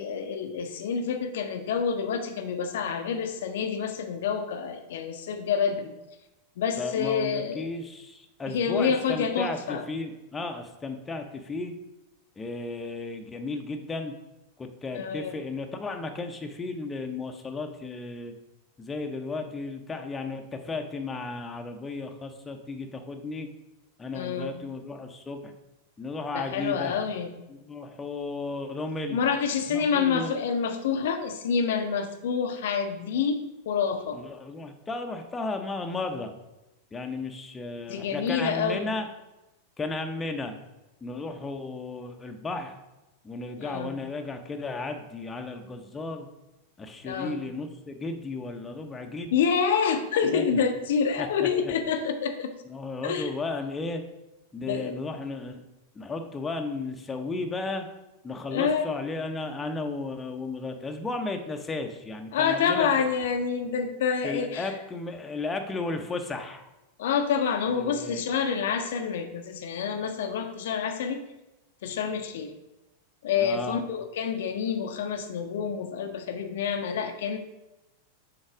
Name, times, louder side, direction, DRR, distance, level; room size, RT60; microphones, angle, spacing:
voice 1, 0.0-5.9 6.6-7.7 8.5-9.8 14.9-15.4 24.1-24.6 26.3-27.3 29.1-34.2 37.9-38.9 43.6-43.9 47.0-47.3 49.3-52.5 53.0-53.3 54.7-55.0 58.5-58.9 62.3-64.7 67.0-71.2 71.8-72.5 73.2-77.4, left 6 dB, 55° left, 6 dB, 0.6 m, -27 dB
voice 2, 6.8-11.7 12.4-14.1 14.6-18.3 18.8-23.5 24.0-25.5 26.0-26.9 27.5-29.2 29.7-30.4 34.1-36.3 36.9-39.1 39.8-40.5 41.0-42.8 43.2-46.3 46.8-49.3 50.2-50.4 51.2-51.7 52.6-54.0 54.5-55.6 56.0-57.9 58.2-63.1 64.2-66.7 67.7-68.2 73.4-73.8, left 3 dB, 15° left, 5 dB, 0.7 m, -34 dB
6.4 x 3.9 x 4.8 m, 0.98 s
figure-of-eight pair, 90°, 0 cm